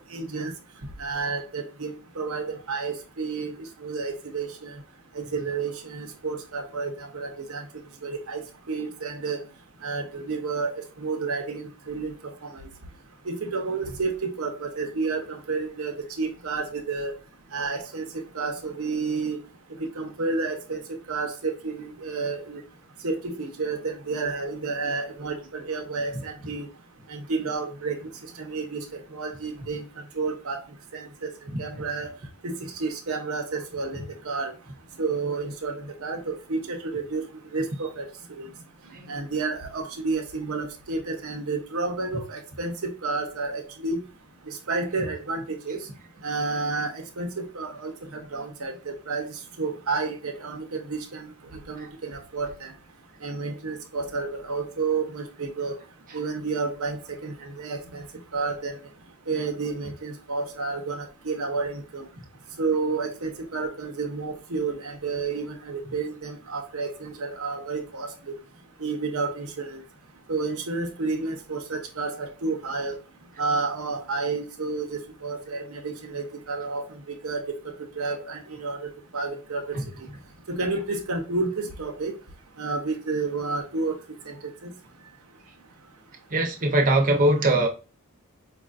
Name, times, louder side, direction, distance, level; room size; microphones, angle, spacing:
voice 1, 0.1-0.5 1.0-3.5 3.8-4.8 5.1-7.6 8.0-8.4 8.7-9.4 9.8-10.7 11.0-12.1 12.4-12.6 13.3-17.1 17.5-18.1 18.3-19.4 19.8-20.8 21.1-22.6 23.0-26.7 27.1-28.0 28.4-29.8 30.1-30.6 30.9-31.3 31.6-32.1 32.4-34.5 35.0-37.2 37.5-38.1 38.4-38.5 39.1-44.0 44.5-45.8 46.2-49.3 49.6-52.7 53.2-55.8 56.1-58.0 58.3-58.8 59.3-62.1 62.6-68.1 68.8-69.8 70.3-72.9 73.4-77.4 78.0-78.9 79.1-79.6 80.5-82.1 82.6-83.9 84.3-84.7, right 4 dB, 75° right, 0.8 m, -30 dB
voice 2, 86.3-87.7, right 1 dB, 35° right, 0.8 m, -21 dB
4.9 x 2.5 x 2.5 m
head